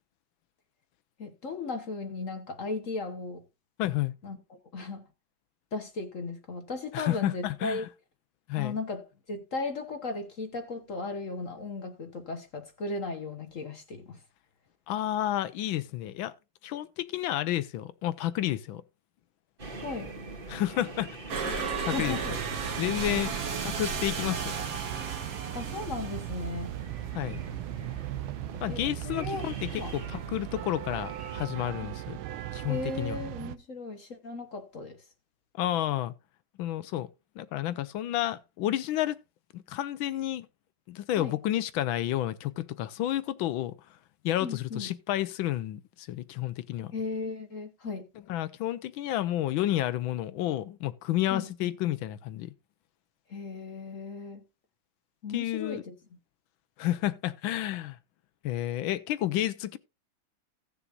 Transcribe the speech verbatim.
え、どんな風になんかアイディアをはいはい。なんかこう出していくんですか？私多分絶対、あ、なはい。んか絶対どこかで聞いたことあるような音楽とかしか作れないような気がしています。ああ、いいですね。いや、基本的にはあれですよ。まあ、パクリですよ。はい。パクリですよ。全然パクっていきますよ。あ、そうなんですね。はい。まあ、え、芸術の基本っそれは、て結構パクるところから始まるんですよ。基え本的には。ー、面白い。知らなかったです。ああ、その、そう。だからなんかそんなオリジナル、完全に、例えばはい。僕にしかないような曲とか、そういうことをやろうとするとうんうん。失敗するんですよね、基本的には。えー、はい。だから基本的にはもう世にあるものをもう組み合はい。わせていくみたいな感じっへえ、て面白いう いですね。えーえ、結構芸術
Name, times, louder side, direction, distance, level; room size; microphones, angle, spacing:
voice 1, 1.2-3.4 4.2-4.4 4.7-5.1 5.7-7.9 8.6-14.2 19.8-20.1 21.8-22.3 23.3-23.4 25.5-26.7 28.7-29.4 29.7-29.9 32.7-35.0 41.2-41.3 44.4-44.9 46.9-48.1 51.3-51.7 53.3-54.4 55.2-56.0, left 3 dB, 50° left, 1.2 m, -36 dB
voice 2, 3.8-4.1 6.9-7.8 8.5-8.8 14.9-16.3 16.6-18.8 20.5-21.1 21.4-22.2 22.8-23.3 23.6-24.5 27.1-27.4 28.6-29.5 29.9-32.2 32.5-33.2 35.6-36.1 36.6-37.1 37.4-39.2 39.5-40.5 40.9-43.7 44.2-46.9 48.3-52.5 55.3-55.8 56.8-58.0 58.4-59.8, left 13 dB, 75° left, 1.4 m, -30 dB
sound 1, 19.6-31.5, right 2 dB, 25° right, 1.7 m, -45 dB
sound 2, 21.3-26.8, right 5 dB, 50° right, 1.4 m, -34 dB
sound 3, 21.9-33.6, right 14 dB, 80° right, 1.5 m, -38 dB
16.5 x 7.0 x 2.4 m
omnidirectional pair, 2.3 m